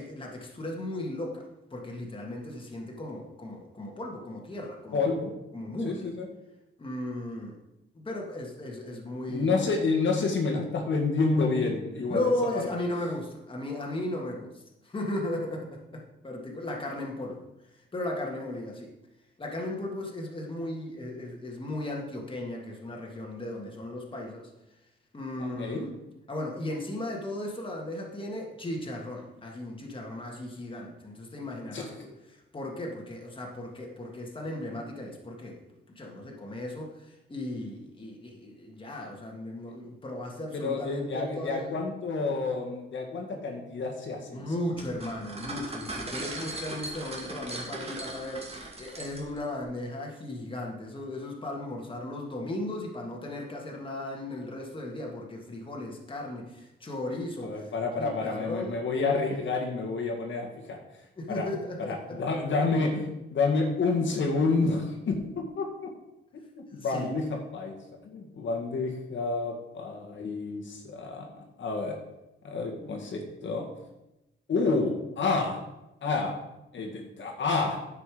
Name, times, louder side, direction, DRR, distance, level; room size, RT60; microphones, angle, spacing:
voice 1, 0.0-1.4 1.7-5.1 5.5-6.1 6.8-7.6 7.9-9.7 12.1-17.4 17.7-18.9 19.4-24.5 25.1-25.9 26.3-35.6 35.9-41.7 44.3-58.8 61.2-62.2 66.7-67.1, left 1 dB, 25° left, 0 dB, 1.8 m, -36 dB
voice 2, 4.9-5.3 5.8-6.3 9.3-12.3 25.4-25.9 31.7-32.0 40.5-44.4 57.4-60.8 61.3-61.5 61.8-65.7 66.5-67.3 67.5-67.7 68.0-71.9 72.4-73.7 74.5-75.6 76.0-76.3 76.7-77.8, left 3 dB, 70° left, 1 dB, 1.8 m, -29 dB
sound 1, 44.8-49.4, right 2 dB, 30° right, 2.2 m, -38 dB
10.0 x 6.9 x 5.0 m, 0.93 s
wide cardioid pair, 125°, 21 cm